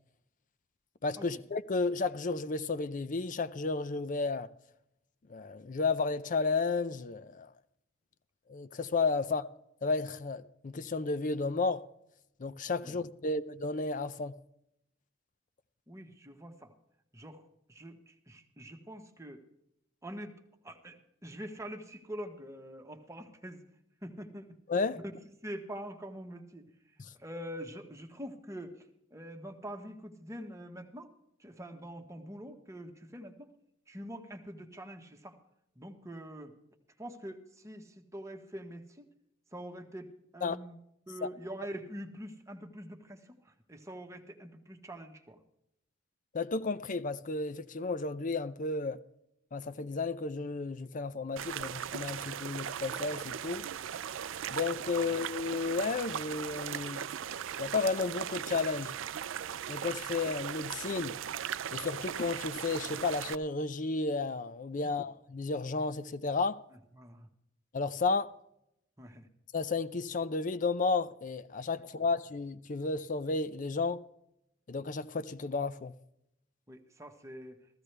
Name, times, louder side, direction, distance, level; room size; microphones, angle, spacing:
voice 1, 1.0-4.5 5.3-7.5 8.5-9.5 9.8-11.8 12.4-14.4 24.7-25.0 40.4-40.6 41.2-41.3 46.3-49.0 49.5-53.6 54.5-57.0 57.6-58.9 59.7-61.2 61.7-66.6 67.7-68.3 69.5-74.0 74.7-75.9, left 4 dB, 40° left, 0.5 m, -32 dB
voice 2, 15.9-16.7 17.1-19.4 20.0-20.3 20.6-23.6 24.0-24.5 25.0-25.1 25.4-26.7 27.2-28.8 29.1-31.1 31.4-33.5 33.9-35.4 35.8-36.5 37.0-39.1 39.5-40.8 41.1-45.4 55.0-55.1 64.8-65.0 66.9-67.3 69.0-69.3 76.7-77.6, equal, 15° right, 1.2 m, -45 dB
sound 1, 51.4-63.4, right 9 dB, 80° right, 0.4 m, -38 dB
15.0 x 15.0 x 3.3 m
head